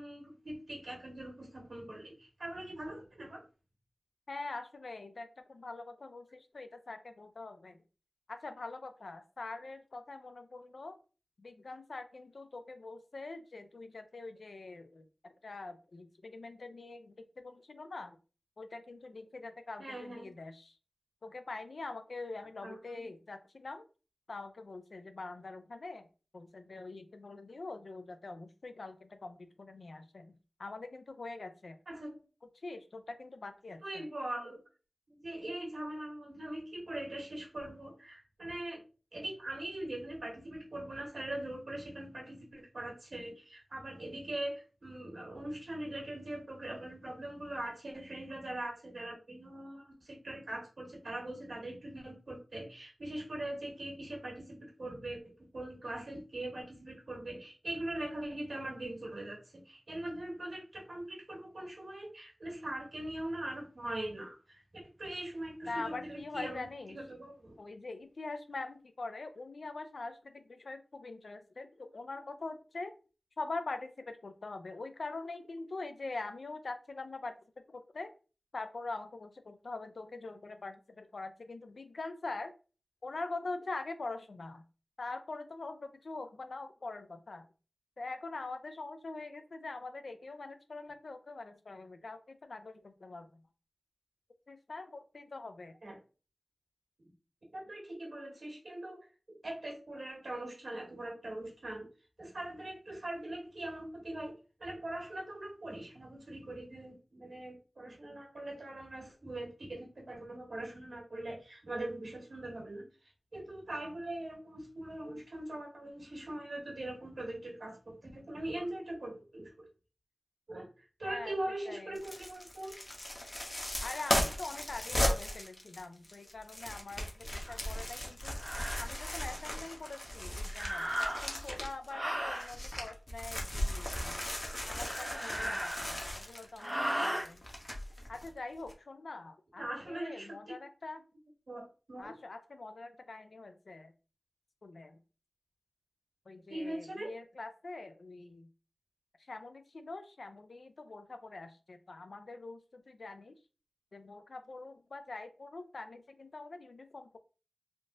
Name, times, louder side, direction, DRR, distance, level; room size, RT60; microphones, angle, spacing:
voice 1, 0.0-3.4 19.8-20.3 22.6-23.0 31.9-32.2 33.8-34.6 35.1-38.8 39.1-55.2 55.5-67.6 95.8-96.0 97.5-101.9 102.2-112.8 113.3-119.7 120.5-122.7 139.6-140.6 141.5-142.2 146.5-147.1, right 1 dB, 80° right, -1 dB, 1.4 m, -41 dB
voice 2, 4.3-7.8 8.3-11.0 11.4-18.2 18.6-20.8 21.2-23.8 24.3-26.1 26.3-30.3 30.6-31.8 32.6-34.0 65.7-67.0 67.6-72.9 73.4-78.1 78.5-82.5 83.0-84.6 85.0-87.5 88.0-93.4 94.5-95.7 121.0-121.3 121.7-122.0 123.8-128.4 128.7-134.2 134.7-137.5 138.1-141.0 142.0-143.9 144.6-145.0 146.3-148.5 149.2-153.4 153.9-157.2, left 3 dB, 85° left, 9 dB, 0.4 m, -44 dB
sound 1, 122.0-131.9 132.3-138.3 138.7-138.8, left 1 dB, 35° left, 0.8 m, -37 dB
sound 2, 127.5-127.6 128.3-128.9 130.5-131.4 131.9-132.5 134.7-136.2 136.6-137.3, equal, 10° right, 0.4 m, -36 dB
3.5 x 2.4 x 2.6 m, 0.34 s
wide cardioid pair, 65°, 0 cm